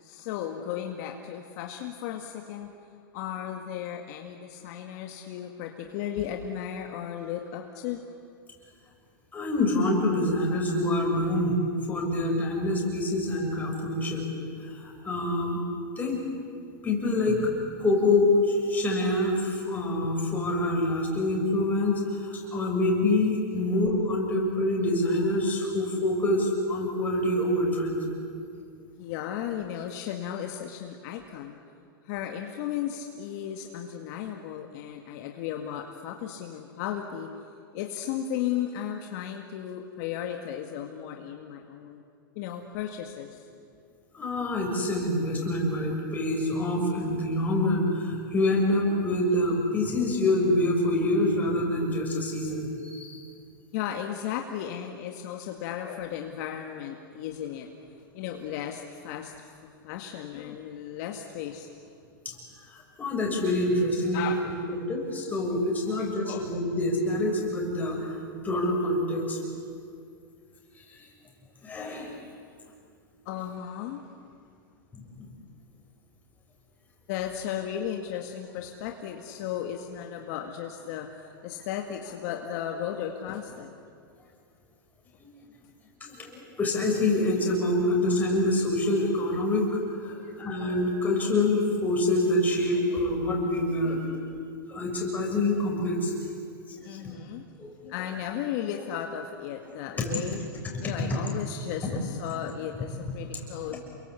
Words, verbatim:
So, going back to fashion for a second, are there any designers you particularly admire or look up to? I'm drawn to designers who are known for their timeless pieces and craftsmanship. Um, think people like Coco Chanel f- uh, for her lasting influence, or maybe more contemporary designers who focus on quality over trends. Yeah, you know, Chanel is such an icon. Her influence is undeniable, and I agree about focusing on quality. It's something I'm trying to prioritize uh, more in my own, you know, purchases. Ah, it's an investment, but it pays off in the long run. You end up with uh, pieces you'll wear for years rather than just a season. Yeah, exactly, and it's also better for the environment, isn't it? You know, less fast f- fashion and less waste. Oh, that's really interesting perspective. So it's not just about the aesthetics, but the broader context. Uh huh. That's a really interesting perspective. So it's not about just the aesthetics, but the broader concept. Precisely, it's about understanding the social, economic, and cultural forces that shape uh, what we wear. Uh, it's surprisingly complex. Mm-hmm. I never really thought of it that way. You know, I always just saw it as a pretty clothes.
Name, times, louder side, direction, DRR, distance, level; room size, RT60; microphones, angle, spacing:
voice 1, 0.0-2.7 3.1-8.0 23.5-23.6 29.0-31.6 32.0-37.3 37.7-42.0 42.4-43.5 53.7-57.7 58.1-59.5 59.8-61.7 64.1-64.4 65.9-66.4 73.3-74.1 77.1-83.7 96.8-97.4 97.9-103.8, left 10 dB, 50° left, 3 dB, 2.0 m, -35 dB
voice 2, 9.3-11.6 11.9-14.2 14.6-15.6 15.9-16.2 16.8-28.0 44.1-53.2 62.2-62.3 62.7-64.2 64.9-69.4 70.9-71.1 71.6-72.1 74.9-75.0 85.2-85.3 86.0-94.0 94.7-96.1 96.7-97.1 97.6-97.9 100.0-100.1 100.7-101.1 103.2-103.3 103.7-103.8, left 1 dB, 15° left, -1 dB, 6.8 m, -26 dB
29.0 x 23.5 x 8.5 m, 2.3 s
hypercardioid pair, 135°, 12 cm